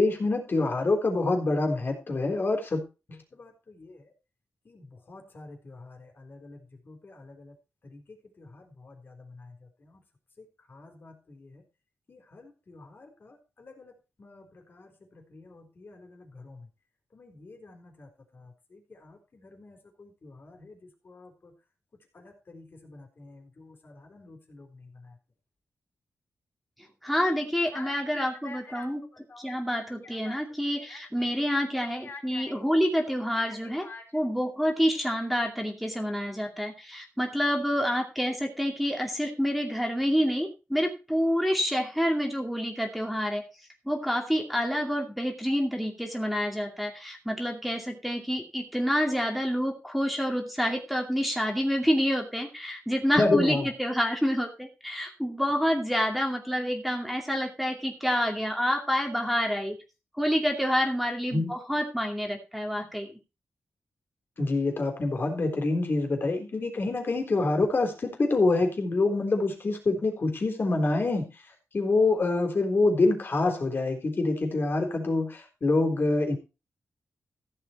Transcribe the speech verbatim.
देश में ना त्योहारों का बहुत बड़ा महत्व है और सबसे बात तो ये है कि बहुत सारे त्योहार हैं, अलग-अलग जगहों पे अलग-अलग तरीके के त्योहार बहुत ज़्यादा मनाए जाते हैं और सबसे ख़ास बात तो ये है कि हर त्योहार का अलग-अलग अ, प्रकार से प्रक्रिया होती है अलग-अलग घरों में। तो मैं ये जानना चाहता था आपसे कि आपके घर में ऐसा कोई त्योहार है जिसको आप कुछ अलग तरीके से बनाते हैं, जो साधारण रूप से लोग नहीं बनाते? हाँ, देखिए मैं अगर आपको बताऊँ तो क्या बात होती है ना कि मेरे यहाँ क्या है कि होली का त्योहार जो है वो बहुत ही शानदार तरीके से मनाया जाता है। मतलब आप कह सकते हैं कि अ, सिर्फ़ मेरे घर में ही नहीं, मेरे पूरे शहर में जो होली का त्योहार है, वो काफ़ी अलग और बेहतरीन तरीके से मनाया जाता है। मतलब कह सकते हैं कि इतना ज़्यादा लोग खुश और उत्साहित तो अपनी शादी में भी नहीं होते हैं, जितना अरे होली वाह! के त्योहार में होते हैं। बहुत ज़्यादा मतलब एकदम ऐसा लगता है कि क्या आ गया, आप आए बहार आई। होली का त्योहार हमारे लिए हुँ। बहुत मायने रखता है वाक़ई। जी, ये तो आपने बहुत बेहतरीन चीज़ बताई क्योंकि कहीं न कहीं त्योहारों का अस्तित्व ही तो वो है कि लोग मतलब उस चीज़ को इतनी खुशी से मनाएँ कि वो अ, फिर वो दिन ख़ास हो जाए क्योंकि देखिए त्योहार का तो लोग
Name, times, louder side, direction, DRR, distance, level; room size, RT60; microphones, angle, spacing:
voice 1, 0.0-2.8 3.1-3.9 4.7-6.6 6.9-7.5 8.4-8.5 8.9-9.0 10.7-11.5 12.1-13.3 13.6-13.9 14.2-14.4 14.7-14.9 15.3-16.5 17.1-18.1 19.0-19.1 19.5-20.7 21.1-21.3 22.2-22.7 22.9-24.7 27.7-28.9 30.3-30.4 30.9-31.0 32.1-32.4 33.8-34.0 53.1-53.7 61.3-61.5 64.4-71.3 71.7-76.4, left 3 dB, 45° left, 4 dB, 3.9 m, -28 dB
voice 2, 27.0-33.8 34.1-43.4 43.9-59.8 60.2-63.1, equal, ahead, 1 dB, 2.4 m, -28 dB
15.0 x 7.7 x 4.3 m, 0.30 s
wide cardioid pair, 110°, 5 cm